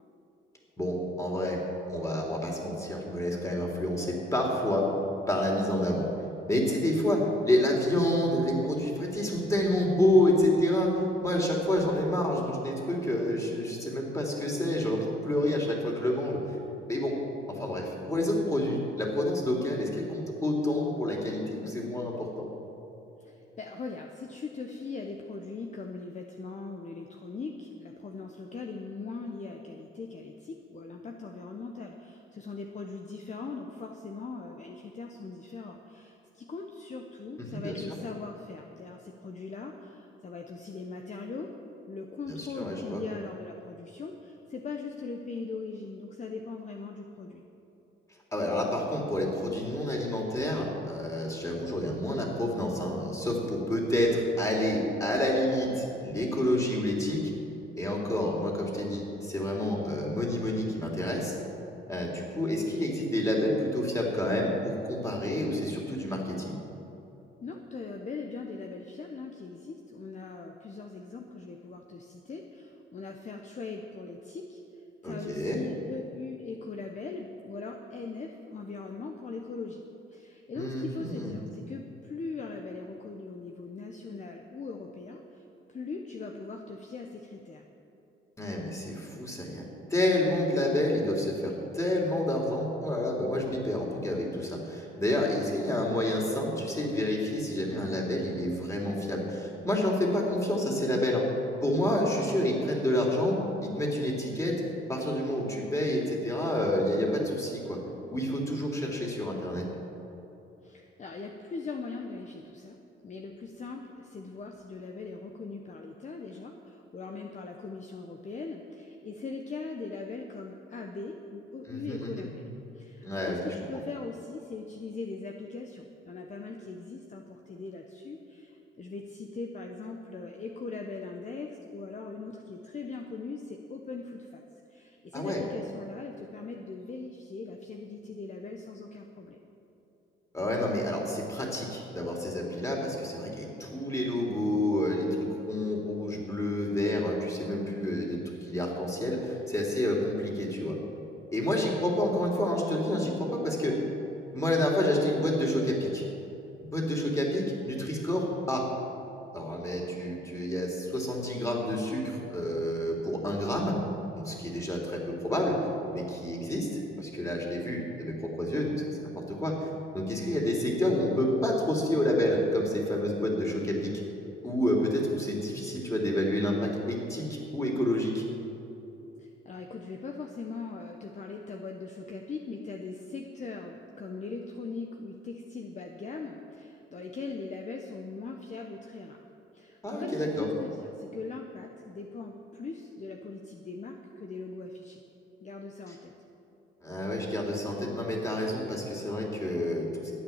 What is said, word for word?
Bon, en vrai, on va on va pas se mentir, je me laisse quand même influencer parfois par la mise en avant. Mais tu sais, des fois, les la viande, les produits frais, tu sais, ils sont tellement beaux et cetera. Moi, à chaque fois, j'en ai marre, je mange des trucs, heu, je je sais même pas ce que c'est, j'ai envie de pleurer à chaque fois que je le mange. Mais bon, enfin bref. Pour les autres produits, la provenance locale, est-ce qu'elle compte autant pour la qualité ou c'est moins important? Ben, regarde, si tu te fies à des produits comme les vêtements ou l'électronique, la provenance locale est moins liée à la qualité qu'à l'éthique ou à l'impact environnemental. Ce sont des produits différents, donc forcément, euh, ben, les critères sont différents. Ce qui compte surtout, ça Mmh, va bien être le sûr, savoir-faire. Derrière ces produits-là, ça va être aussi les matériaux, le bien sûr, contrôle ouais, je qu'il vois. y a lors de la production. C'est pas juste le pays d'origine, donc ça dépend vraiment du produit. Ah ouais, alors là, par contre, pour les produits non alimentaires, heu, j'avoue, je regarde moins la provenance, hein, sauf pour peut-être aller, à la limite, l'écologie ou l'éthique et encore, moi, comme je t'ai dit, c'est vraiment, heu, money, money qui m'intéresse. Heu, du coup, est-ce qu'il existe des labels plutôt fiables quand même pour comparer ou c'est surtout du marketing? Non, tu as bel et bien des labels fiables hein, qui existent. On a euh, plusieurs exemples que je vais pouvoir te citer. On a Fairtrade pour l'éthique, tu as aussi OK. E U Ecolabel ou alors N F Environnement pour l'écologie. Et donc, ce qu'il faut se dire, c'est que Mmh. plus un label est reconnu au niveau national ou européen, plus tu vas pouvoir te fier à ces critères. Ouais, mais c'est fou ça, il y a tellement de labels, ils doivent se faire tellement d'argent. Oh là là, bah moi je m'y perds en tout cas avec tout ça. D'ailleurs, est-ce qu'il y a un moyen simple, tu sais, de vérifier si jamais un label il est vraiment fiable? Moi, je leur fais pas confiance à ces labels, hein. Pour moi, je suis sûr, ils prennent de l'argent, ils te mettent une étiquette, à partir du moment où tu payes, et cetera, il n'y a, y a pas de souci, quoi. Ou il faut toujours chercher sur internet. Alors, il y a plusieurs moyens de vérifier tout ça, mais le plus simple, c'est de voir si le label est reconnu par l'État déjà, ou alors même par la Commission européenne, et c'est le cas des labels comme A B ou E U Mhm, Ecolabel. mhm. Après, Ouais, ce que ok, je tu peux comprends. faire aussi, c'est utiliser des applications. Il y en a pas mal qui existent hein, pour t'aider là-dessus. Je vais te citer par exemple euh, Ecolabel Index ou alors une autre qui est très bien connue, c'est Open Food Facts. Et Ah ces ouais? applications-là, elles te permettent de vérifier la fiabilité des labels sans aucun problème. Ah ouais, non, mais alors c'est pratique d'avoir ces applis-là parce que c'est vrai qu'il y a tous les logos, heu, les trucs ronds, rouges, bleus, verts, heu, tu sais même plus, heu, des trucs il est arc-en-ciel. C'est assez, heu, compliqué, tu vois? Et moi, j'y crois pas encore une fois, hein, je te le dis, hein, j'y crois pas parce que moi, la dernière fois, j'ai acheté une boîte de choc à pic. Boîte de choc à pic, Nutri-Score A. Alors, mais tu tu il y a soixante-dix grammes de sucre, heu, pour un gramme, donc ce qui est déjà très peu probable, mais qui existe, parce que là, je l'ai vu de mes propres yeux, donc c'est c'est n'importe quoi. Donc est-ce qu'il y a des secteurs où on peut pas trop se fier au label, comme ces fameuses boîtes de choc à pic? Ou, heu, peut-être où c'est difficile, tu vois, d'évaluer l'impact éthique ou écologique? Alors écoute, je vais pas forcément euh, te parler de ta boîte de choc à pic, mais tu as des secteurs comme l'électronique ou le textile bas de gamme dans lesquels les labels sont moins fiables ou très rares. En Ah fait, OK, ce qu'il faut se d'accord. dire, c'est que l'impact dépend plus de la politique des marques que des logos affichés. Garde ça en tête. Ah ouais, je garde ça en tête. Non, mais tu as raison parce que c'est vrai que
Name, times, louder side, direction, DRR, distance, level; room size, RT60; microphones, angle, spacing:
voice 1, 0.8-1.6 1.9-4.9 5.3-6.1 6.5-16.6 16.9-17.1 17.5-22.5 37.4-38.0 42.3-43.0 48.3-57.2 57.8-61.3 61.9-66.6 75.0-75.6 80.5-81.3 88.4-89.6 89.9-101.3 101.6-104.5 104.9-107.8 108.1-109.6 121.7-122.3 123.0-123.4 135.1-135.4 140.3-150.8 151.3-153.8 154.3-156.0 156.6-158.6 159.3-163.7 164.1-165.6 165.9-169.7 169.9-173.9 174.4-178.2 189.8-190.5 195.9-196.0 196.8-200.1, left 1 dB, 15° left, -1 dB, 3.2 m, -29 dB
voice 2, 23.2-41.5 41.9-47.4 67.4-79.8 80.1-87.6 110.6-112.8 113.0-134.4 134.7-139.4 179.2-189.2 189.5-195.0 195.4-196.1, left 4 dB, 35° left, 3 dB, 1.0 m, -40 dB
13.0 x 8.9 x 7.3 m, 3.0 s
cardioid pair, 90°, 20 cm